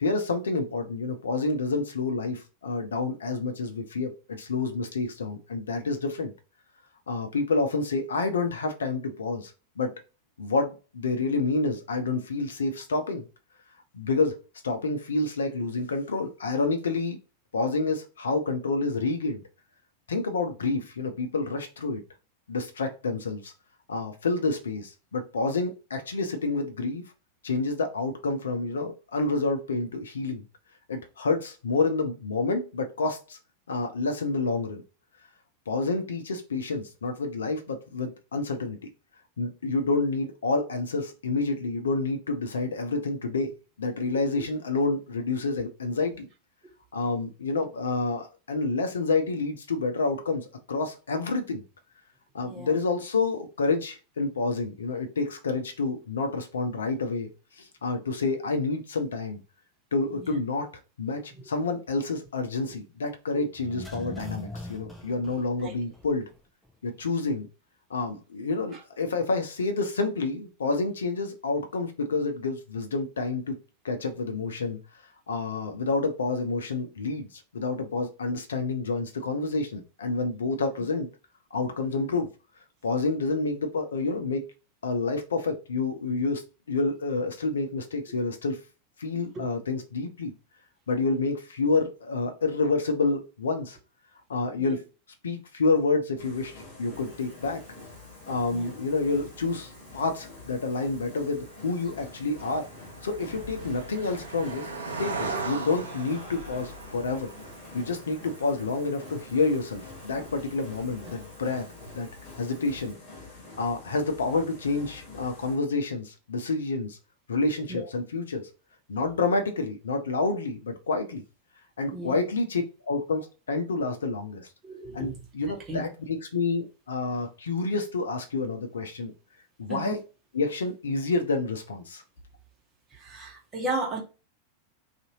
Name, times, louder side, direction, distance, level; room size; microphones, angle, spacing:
voice 1, 0.0-6.3 7.1-10.0 10.4-13.3 13.9-14.4 14.6-17.2 17.5-19.4 20.1-22.0 22.5-23.5 23.9-27.0 27.4-30.4 30.9-33.4 33.7-34.8 35.7-38.9 39.4-43.5 43.8-46.3 46.9-51.6 52.3-57.3 57.6-59.4 59.9-60.7 61.0-66.3 66.8-67.5 67.9-73.6 73.8-74.8 75.3-77.3 77.5-81.1 81.5-82.3 82.8-84.4 84.8-86.4 86.7-88.6 89.0-90.3 90.9-93.8 94.3-94.9 95.2-97.6 98.3-102.7 103.0-104.7 105.0-107.3 107.7-111.7 111.9-112.1 112.4-113.0 113.6-117.0 117.3-118.5 118.9-121.2 121.8-124.5 124.9-129.1 129.6-130.0 130.3-132.0, left 3 dB, 70° left, 0.6 m, -28 dB
voice 2, 44.0-44.5 52.4-52.8 60.1-60.4 63.3-63.5 65.6-65.7 89.3-89.5 94.6-94.8 98.5-98.7 117.7-117.9 121.9-122.2 124.6-125.2 125.7-125.8 129.7-130.0 132.9-134.0, right 2 dB, 25° right, 1.0 m, -35 dB
sound 1, 63.5-66.4 66.7-66.8, left 1 dB, 5° left, 0.6 m, -41 dB
sound 2, 96.2-115.6, left 3 dB, 35° left, 1.4 m, -46 dB
Cricket, 96.9-112.9, right 4 dB, 75° right, 0.6 m, -42 dB
2.6 x 2.5 x 2.9 m
figure-of-eight pair, 90°, 0 cm